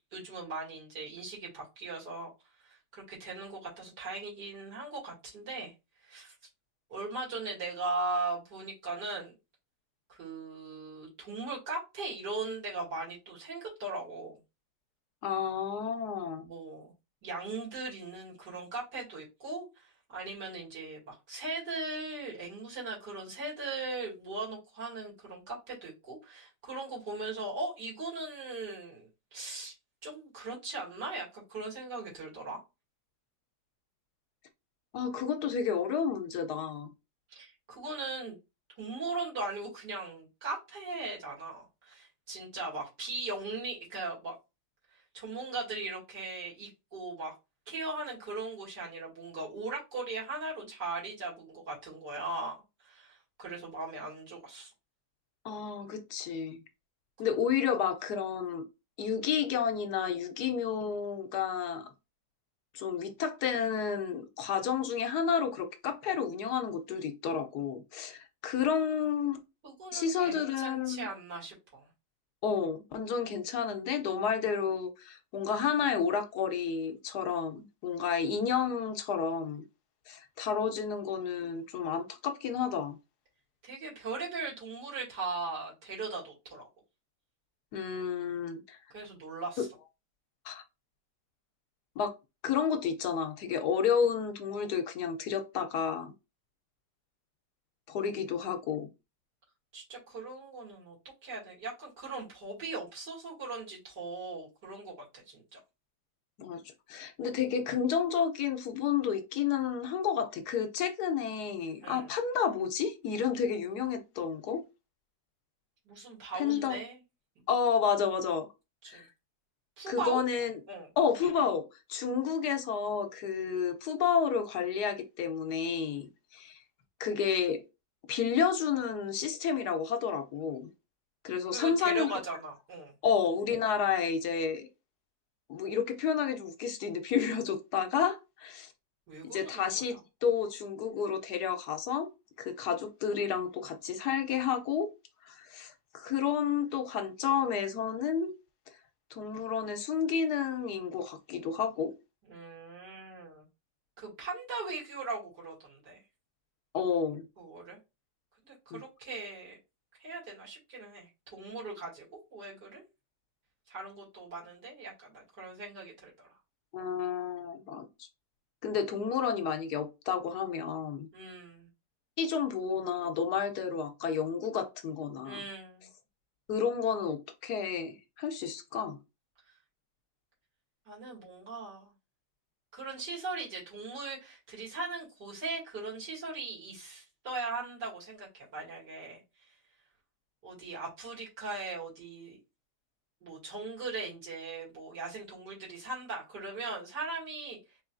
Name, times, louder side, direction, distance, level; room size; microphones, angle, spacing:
voice 1, 0.1-2.3 2.6-5.7 6.0-6.3 6.9-9.3 10.1-14.4 16.4-16.9 17.2-29.7 30.0-32.6 37.3-38.4 38.8-44.3 44.9-47.3 47.7-54.7 69.6-71.9 83.6-86.7 88.9-89.7 99.7-101.0 101.2-105.6 111.8-112.1 115.8-117.0 118.8-119.1 119.8-120.2 120.7-120.9 131.5-132.9 139.1-140.0 152.3-153.5 154.0-156.0 157.4-157.8 158.4-159.6 160.0-162.8 163.7-166.3 171.1-171.7 175.2-175.9 180.9-181.9 182.7-189.6 190.4-192.4 193.2-197.6, right 3 dB, 80° right, 2.8 m, -39 dB
voice 2, 15.2-16.4 34.9-36.9 55.4-56.6 57.2-58.6 59.0-61.9 62.7-69.4 69.9-71.1 72.4-79.6 80.1-83.0 87.7-88.8 89.6-89.7 90.4-90.6 92.0-92.2 92.4-96.1 97.9-98.9 106.4-106.6 106.9-114.6 116.4-116.8 117.5-118.5 118.9-119.1 119.9-120.5 121.0-126.6 127.0-127.6 128.1-130.7 131.2-132.1 133.0-134.7 135.5-138.7 139.2-142.1 142.4-144.9 145.3-148.3 149.1-151.9 156.7-157.2 158.7-158.8 166.7-168.1 168.6-171.1 172.2-175.4 176.5-179.0, left 7 dB, 75° left, 1.2 m, -31 dB
4.5 x 3.1 x 2.5 m
omnidirectional pair, 1.8 m